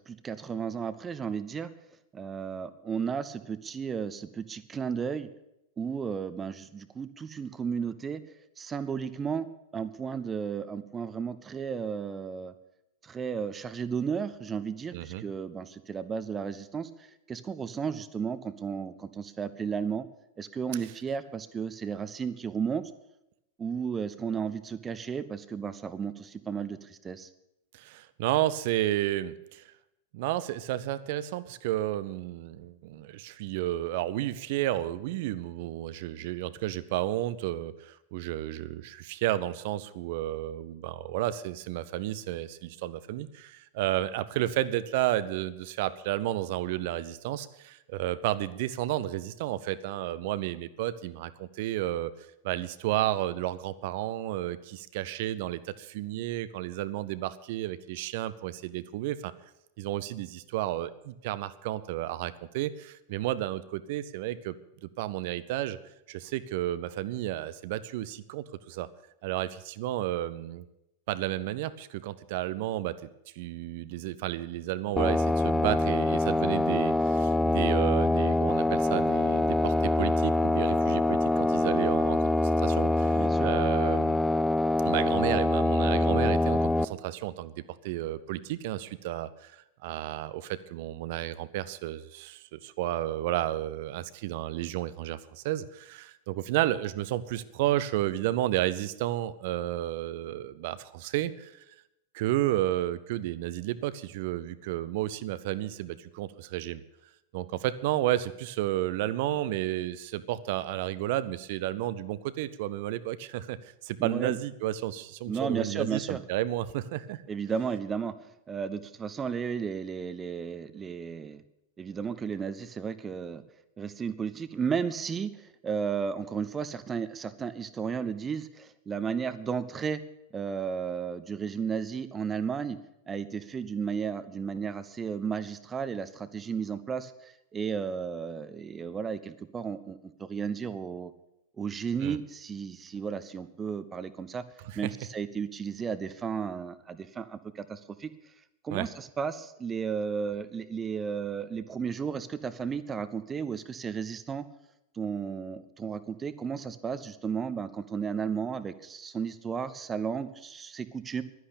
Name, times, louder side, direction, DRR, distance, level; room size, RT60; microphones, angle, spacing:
voice 1, 0.0-1.7 2.1-5.3 5.8-8.2 8.6-9.5 9.7-12.5 13.0-16.9 17.3-20.1 20.4-22.9 23.6-27.3 83.1-83.5 114.0-114.4 115.3-116.2 117.3-118.1 118.5-121.4 121.8-123.4 123.8-130.0 130.3-132.8 133.1-141.1 141.6-144.4 144.7-148.1 148.6-154.4 155.0-161.2, right 6 dB, 20° right, 14 dB, 0.9 m, -34 dB
voice 2, 14.9-15.2 27.7-29.7 30.1-52.1 52.4-59.3 59.8-64.6 64.8-65.8 66.1-68.9 69.2-70.6 71.1-73.0 73.3-84.2 84.8-101.6 102.1-106.8 107.3-117.2 142.0-142.2 144.7-144.9 148.7-148.9, right 14 dB, 50° right, 15 dB, 0.6 m, -32 dB
sound 1, 75.0-86.8, left 2 dB, 5° left, 0.5 m, -25 dB
11.5 x 10.5 x 8.7 m, 0.85 s
figure-of-eight pair, 90°, 0 cm